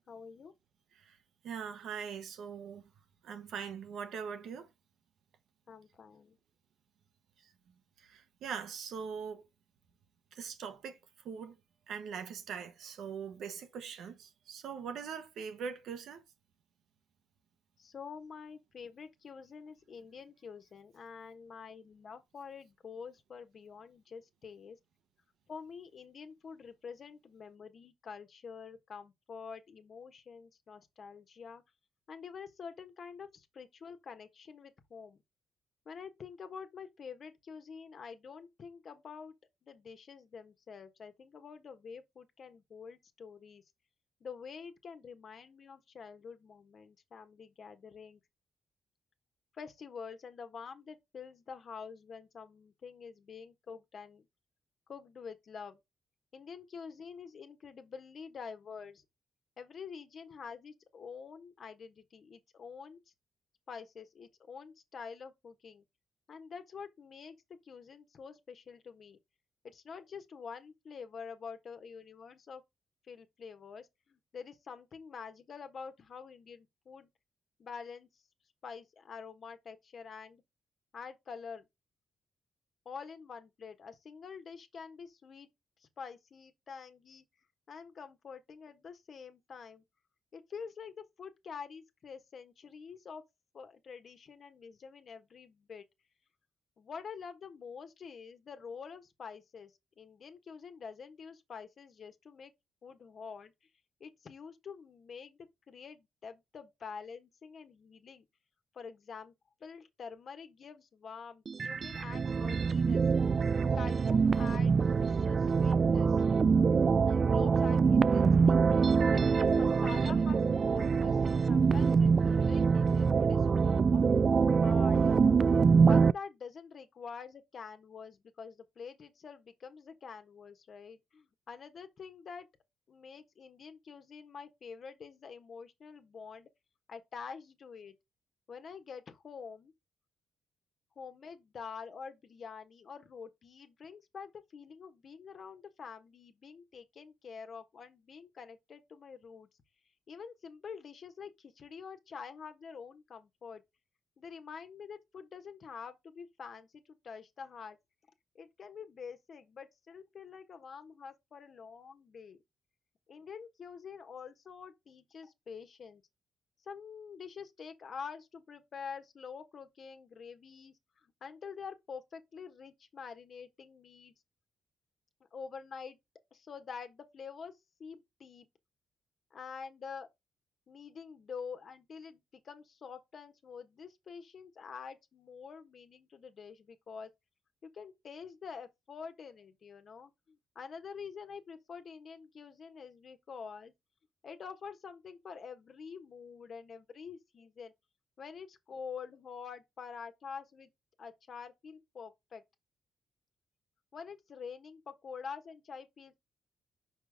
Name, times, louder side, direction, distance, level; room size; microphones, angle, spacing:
voice 1, 0.1-0.5 5.7-6.4 17.8-24.8 25.5-31.6 32.1-35.2 35.8-39.3 39.6-43.6 44.2-48.2 49.6-54.3 54.9-55.8 56.3-59.0 59.6-63.0 63.7-65.8 66.3-69.2 69.6-72.6 73.1-77.1 77.6-78.1 78.6-80.4 80.9-81.7 82.8-85.5 85.8-87.2 87.7-89.8 90.3-93.2 93.5-95.8 96.8-102.5 102.8-103.5 104.0-105.4 105.7-108.2 108.7-109.3 109.6-113.0 113.7-114.8 115.1-116.2 117.0-118.6 119.1-121.2 121.5-124.0 124.6-125.0 125.8-132.5 132.9-136.5 136.9-137.9 138.5-139.7 141.0-149.5 150.1-153.6 154.2-157.8 158.3-162.4 163.1-166.0 166.6-170.8 171.2-174.1 175.2-176.0 176.3-177.5 177.8-178.5 179.3-180.1 180.7-187.1 187.6-193.7 194.2-197.7 198.2-200.7 201.0-202.4 203.9-206.2, left 6 dB, 60° left, 1.3 m, -47 dB
voice 2, 1.4-2.8 3.2-4.7 8.0-9.5 10.3-11.0 11.2-11.6 11.9-16.2, right 6 dB, 75° right, 1.1 m, -41 dB
sound 1, 111.5-126.1, right 5 dB, 50° right, 0.3 m, -25 dB
5.4 x 4.9 x 3.5 m
supercardioid pair, 50°, 0 cm